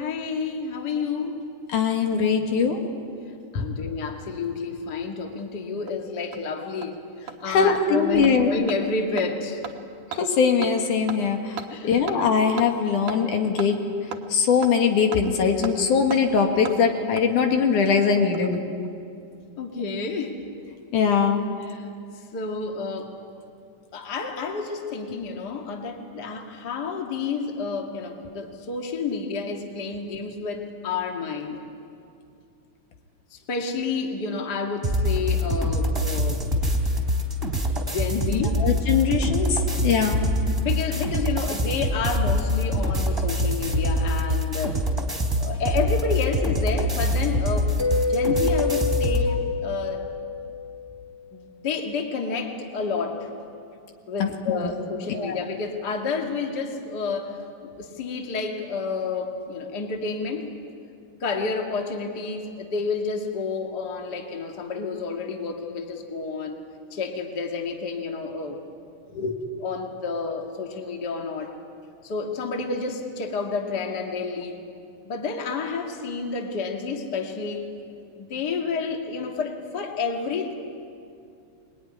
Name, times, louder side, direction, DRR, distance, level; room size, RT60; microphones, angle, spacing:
voice 1, 0.0-1.4 3.5-9.6 11.7-12.0 19.6-20.4 21.6-21.9 22.3-23.2 23.9-31.6 33.3-36.4 37.8-38.6 40.6-44.8 45.4-50.1 51.3-53.3 54.1-60.5 61.2-66.6 66.9-68.6 69.6-71.5 72.0-74.6 75.0-77.7 78.2-80.5, left 4 dB, 35° left, 2 dB, 2.4 m, -30 dB
voice 2, 1.7-2.8 3.5-3.6 7.5-8.5 10.1-13.8 14.3-18.6 20.9-21.4 38.3-40.2 54.2-54.7 55.1-55.4 69.1-69.4, left 6 dB, 75° left, 3 dB, 3.3 m, -22 dB
Hammer, 5.4-5.5 5.9-6.0 6.3-6.4 6.8-6.9 7.3-7.4 7.7-7.8 8.2-8.3 8.7-8.8 9.2-9.3 9.6-9.7 10.1-10.2 10.6-10.7 11.1-11.2 11.6-11.7 12.1-12.2 12.6-12.7 13.1-13.2 13.6-13.7 14.1-14.2 14.6-14.7 15.1-15.2 15.6-15.7 16.1-16.2 16.6-16.8 17.2-17.3 18.2-18.6 18.8-18.9, right 8 dB, 75° right, 2.8 m, -35 dB
sound 1, 34.8-49.3, left 1 dB, 10° right, 2.9 m, -25 dB
Mallet percussion, 47.8-51.3, left 4 dB, 30° right, 2.6 m, -27 dB
25.0 x 22.0 x 9.9 m, 2.5 s
omnidirectional pair, 3.7 m